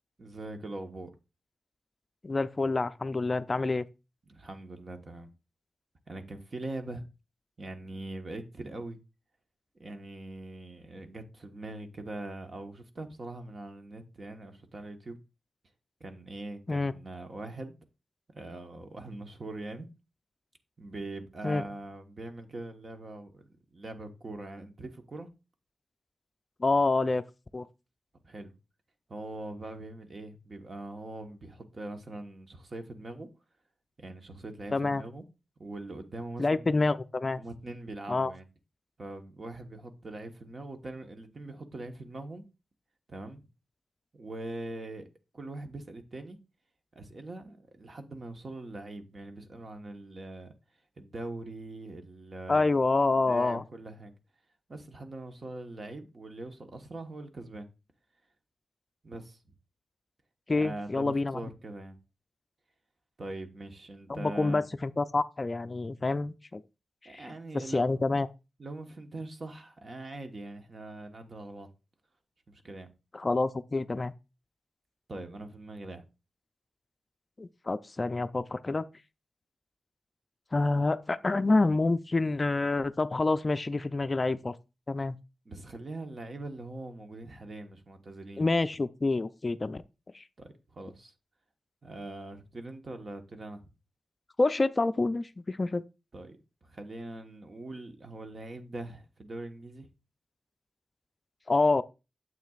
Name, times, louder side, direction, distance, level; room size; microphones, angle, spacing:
voice 1, 0.2-1.1 4.3-5.3 6.1-7.0 7.6-9.0 9.8-15.2 16.0-17.7 18.3-19.9 20.8-25.3 28.2-28.5 29.1-33.3 34.0-35.2 35.6-36.9 37.4-38.5 39.0-42.4 43.1-43.5 44.1-45.1 45.3-46.4 46.9-50.5 51.0-52.7 53.1-54.1 54.7-57.7 59.0-59.4 60.5-61.9 63.2-64.6 67.0-68.1 68.6-71.7 72.5-72.9 75.1-76.0 85.4-88.6 90.4-91.1 91.8-93.6 96.1-99.9, right 2 dB, 45° right, 1.2 m, -42 dB
voice 2, 2.2-3.8 16.7-16.9 21.4-21.6 26.6-27.2 27.5-27.6 34.7-35.0 36.4-37.4 38.1-38.3 52.5-53.6 60.5-61.4 64.1-66.6 67.1-67.2 67.5-68.3 73.1-74.1 77.4-78.8 80.5-84.5 84.9-85.2 88.4-89.8 90.1-90.2 94.4-95.8 101.5-101.8, left 3 dB, 35° left, 0.4 m, -27 dB
9.2 x 7.5 x 2.4 m
cardioid pair, 80°, 0 cm